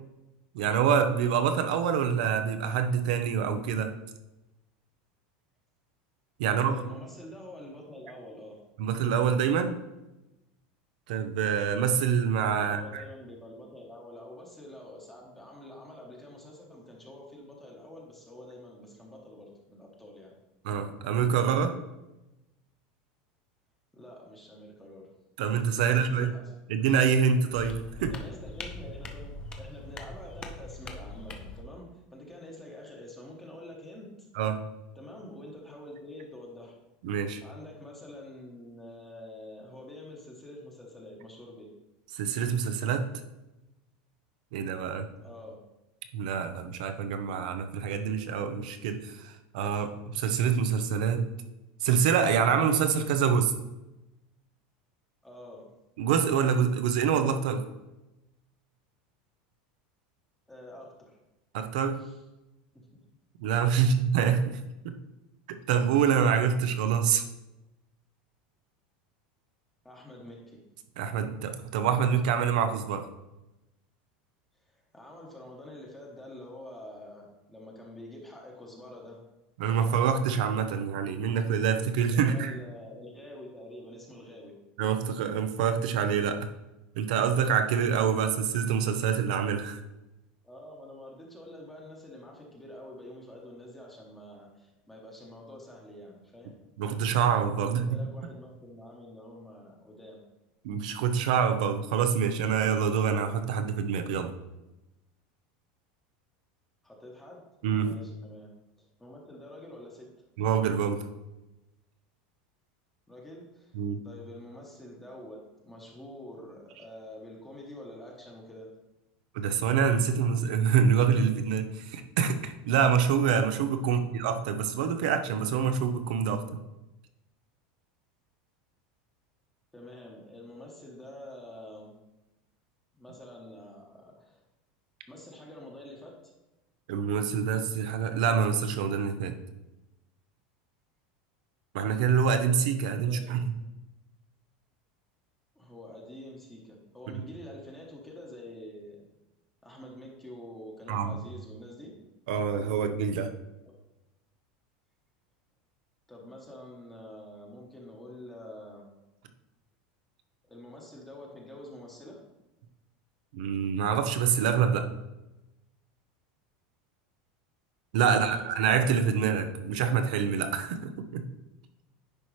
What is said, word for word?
يعني هو بيبقى بطل اول ولا بيبقى حد تاني او كده؟ يعني هو الممثل ده هو البطل الاول، اه. البطل الاول دايما؟ طيب آه، مثل اه، مع. هو دايما بيبقى البطل الاول، او بس لو ساعات عمل عمل قبل كده مسلسل ما كانش هو فيه البطل الاول، بس هو دايما بس كان بطل برضه من الابطال يعني. اه، امير كرارة. لا، مش امير كرارة. طب انت سهل شويه، للاسف. ادينا اي هنت طيب. انت ناقص لك انت احنا كنا احنا بنلعبها ثلاث اسماء عامه، تمام؟ فانت كده ناقص لك اخر اسم، ممكن اقول لك هنت. اه تمام، وانت تحاول ايه توضحها. ماشي. عندك مثلا، آه، هو بيعمل سلسله مسلسلات مشهور بيها. سلسله مسلسلات؟ ايه ده بقى؟ اه. لا لا، مش عارف اجمع انا في الحاجات دي، مش أو مش كده. آه سلسله مسلسلات. سلسله يعني عامل مسلسل كذا جزء؟ اه. جزء ولا جزء جزئين ولا اكتر؟ آه، اكتر. اكتر. لا مش عارف. طب قول، انا ما عرفتش خلاص. احمد مكي. احمد. طب احمد مكي عمل ايه مع كزبره؟ عمل في رمضان اللي فات ده اللي هو لما كان بيجيب حق كزبرة ده. انا ما فرجتش عامه، يعني منك لله افتكر. اللي هو ال- الغاوي تقريبا، اسمه الغاوي. انا ما افتكر- ما اتفرجتش عليه، لا. انت قصدك على الكبير قوي بقى، سلسله المسلسلات اللي عاملها. اه، ما انا ما رضيتش اقول لك بقى الناس اللي معاه في الكبير قوي، بيومي فؤاد والناس دي، عشان ما ما يبقاش الموضوع سهل يعني، فاهم؟ ما كنتش هعرف برضه. قلت لك واحد مثل معاه من اللي هم قدام. مش كنتش هعرف برضه. خلاص ماشي، انا يلا دور، انا هحط حد في دماغي، يلا. حطيت حد. امم. ماشي تمام. الممثل ده راجل ولا ست؟ راجل برضه. راجل. مم. طيب الممثل دوت مشهور آه بالكوميدي ولا الاكشن وكده؟ ده ثواني، انا نسيت المس... الراجل اللي في دماغي. لا، مشهور مشهور بالكوميدي اكتر، بس برضه في اكشن، بس هو مشهور بالكوميدي اكتر. تمام. الممثل ده مثلا آه، مثل حاجة رمضان اللي فات؟ الممثل ده زي حاجه، لا ما مثلش رمضان اللي فات. ما احنا كده اللي هو قديم سيكا، قديم طيب شويه. هو قديم سيكا، هو من جيل الألفينات وكده زي أحمد مكي وكريم عبد اه العزيز والناس دي؟ اه، هو الجيل ده. طب مثلا آه، ممكن نقول آه، الممثل دوت متجوز ممثلة؟ مم، ما اعرفش، بس الاغلب لا. لا لا، انا عرفت اللي في دماغك، مش احمد حلمي، لا.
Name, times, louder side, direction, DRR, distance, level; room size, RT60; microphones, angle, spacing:
voice 1, 0.5-3.9 6.4-6.8 8.8-9.8 11.1-13.0 20.6-21.8 25.4-26.3 26.7-28.1 34.3-34.6 37.0-37.4 42.1-43.1 44.5-45.1 46.1-51.3 51.8-53.5 56.0-57.6 61.5-62.0 63.4-64.6 64.8-64.9 65.5-67.2 71.0-73.1 79.6-82.6 84.8-86.5 86.9-89.8 96.8-98.0 100.6-104.3 107.6-107.9 110.4-111.0 113.7-114.0 119.3-126.4 136.9-139.4 141.7-143.5 150.9-151.2 152.3-153.3 163.3-164.9 167.9-171.3, right 7 dB, 75° right, 9 dB, 0.7 m, -26 dB
voice 2, 6.5-8.6 12.6-20.3 23.9-25.1 25.8-26.5 28.0-34.1 34.9-36.7 37.4-41.7 45.2-45.6 55.2-55.7 60.5-61.2 61.9-62.2 62.7-62.9 63.8-63.9 69.8-70.6 74.6-79.2 82.0-84.6 90.4-96.6 97.7-100.2 106.8-107.4 107.8-108.5 109.0-110.1 113.1-113.7 114.0-118.7 123.8-124.1 129.7-131.9 132.9-134.4 135.1-136.2 143.0-143.4 145.5-149.0 149.6-151.9 153.7-153.8 156.1-158.8 160.4-162.2 168.0-168.5, left 1 dB, 5° left, -2 dB, 1.1 m, -47 dB
sound 1, 27.5-31.6, left 2 dB, 20° left, 0.6 m, -41 dB
9.8 x 4.5 x 3.2 m, 0.96 s
supercardioid pair, 160°, 4 cm